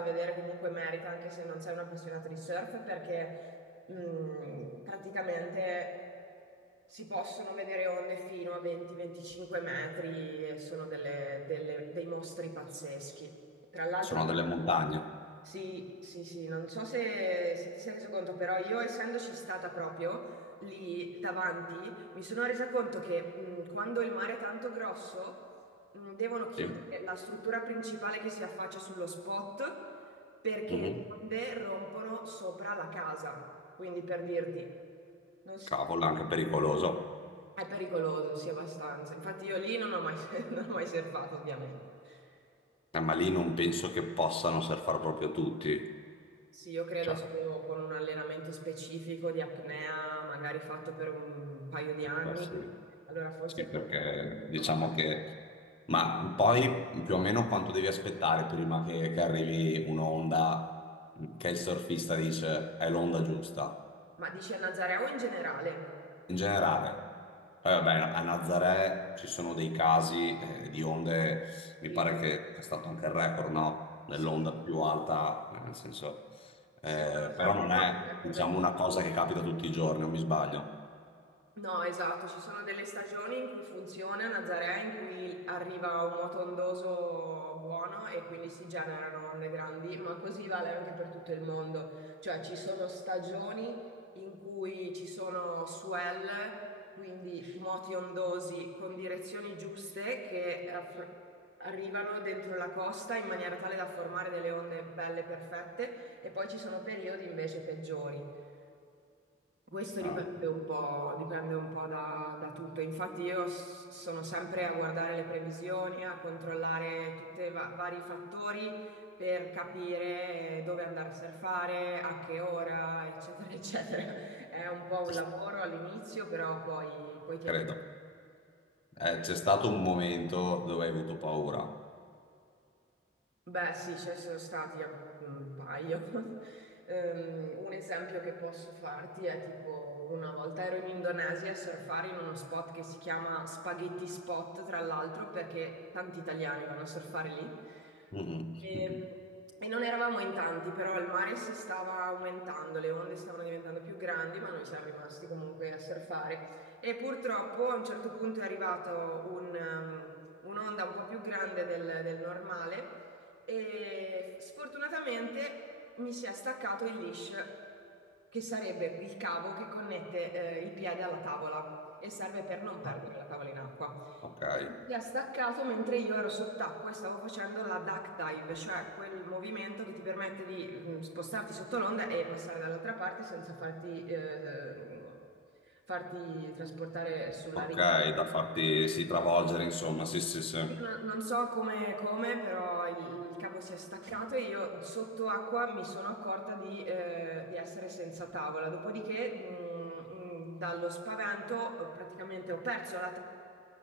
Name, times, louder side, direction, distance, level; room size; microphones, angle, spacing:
voice 1, 0.0-3.3 3.9-5.9 6.9-13.3 13.7-14.3 15.5-20.2 20.6-25.4 25.9-29.8 30.4-30.9 31.2-33.5 33.8-34.7 35.5-35.7 37.6-41.8 42.1-42.2 46.5-52.5 53.1-53.7 54.4-54.9 64.2-65.9 71.9-72.0 74.2-74.3 76.9-78.6 81.6-93.8 94.1-96.6 97.0-101.1 101.6-108.3 109.7-118.8 119.2-127.7 133.5-147.9 148.6-149.2 149.6-156.4 156.8-160.1 160.4-162.9 163.5-165.6 166.0-167.5 168.3-171.7 172.0-173.9 174.5-174.6 174.9-185.3 185.9-187.8 188.6-188.8 190.8-203.2, right 2 dB, 75° right, 2.4 m, -37 dB
voice 2, 14.1-15.1 26.6-26.8 30.7-31.0 35.7-37.2 42.9-45.9 47.0-47.2 52.2-52.7 53.6-55.3 55.9-60.8 61.2-63.8 66.3-67.1 67.6-76.2 76.8-80.7 110.0-110.2 125.1-125.2 127.5-127.8 129.0-131.8 148.1-149.1 172.8-172.9 174.2-174.8 187.6-190.8, left 2 dB, 35° left, 0.8 m, -31 dB
20.5 x 19.0 x 7.6 m
head